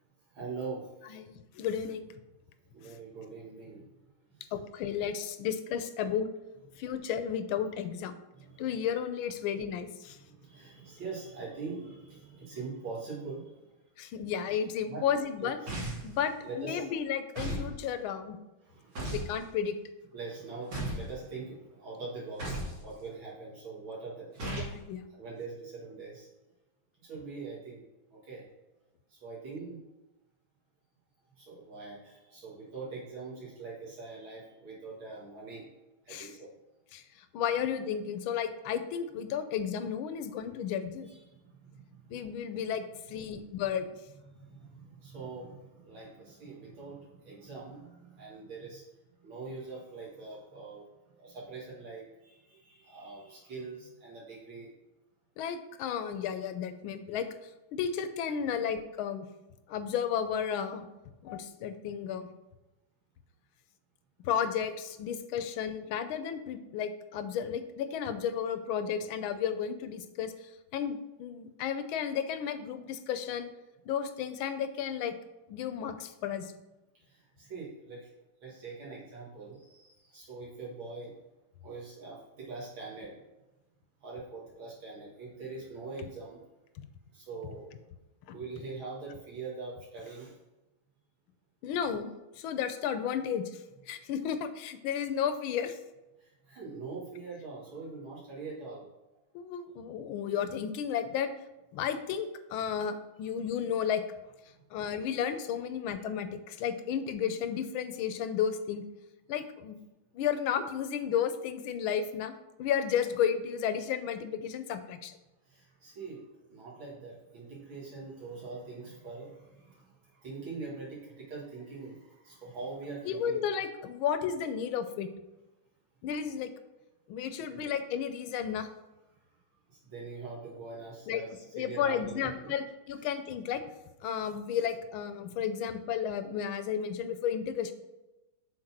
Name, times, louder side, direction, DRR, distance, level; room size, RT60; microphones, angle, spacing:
voice 1, 0.3-1.2 2.7-3.9 4.3-4.5 6.8-7.0 8.3-8.8 10.1-13.6 14.9-15.0 15.4-15.7 16.0-16.1 16.4-16.9 18.0-18.1 18.6-19.2 20.1-24.5 25.1-26.3 27.0-27.8 28.1-28.5 29.1-29.8 31.4-35.7 36.0-36.5 41.0-42.3 43.2-43.3 44.2-48.8 49.2-50.9 51.2-54.7 58.5-58.6 76.9-78.1 78.4-81.1 81.6-83.2 84.0-86.4 87.1-87.7 88.3-90.4 96.2-98.9 115.5-123.4 127.5-127.6 129.7-132.3, right 4 dB, 75° right, -6 dB, 2.6 m, -43 dB
voice 2, 1.1-2.1 4.5-6.3 6.8-8.1 8.6-10.2 14.0-15.6 16.0-18.4 19.1-19.8 24.4-25.0 36.1-36.3 36.9-37.0 37.3-41.1 42.1-43.9 55.4-57.3 57.7-59.3 59.7-60.9 61.2-62.3 64.2-70.3 70.7-73.5 73.9-75.1 75.5-76.5 88.3-88.4 91.6-93.6 93.9-95.8 99.3-101.3 101.7-104.0 104.7-108.8 109.3-109.8 110.1-112.3 112.6-115.1 123.0-125.1 126.0-126.5 127.1-128.7 131.1-131.2 131.5-133.6 134.0-137.7, left 8 dB, 80° left, 10 dB, 1.4 m, -33 dB
sound 1, 15.7-16.2 17.4-17.7 19.0-19.3 20.7-21.1 22.4-22.8 24.4-24.8, right 1 dB, 55° right, 2.6 m, -35 dB
6.5 x 4.1 x 5.8 m, 1.0 s
omnidirectional pair, 2.2 m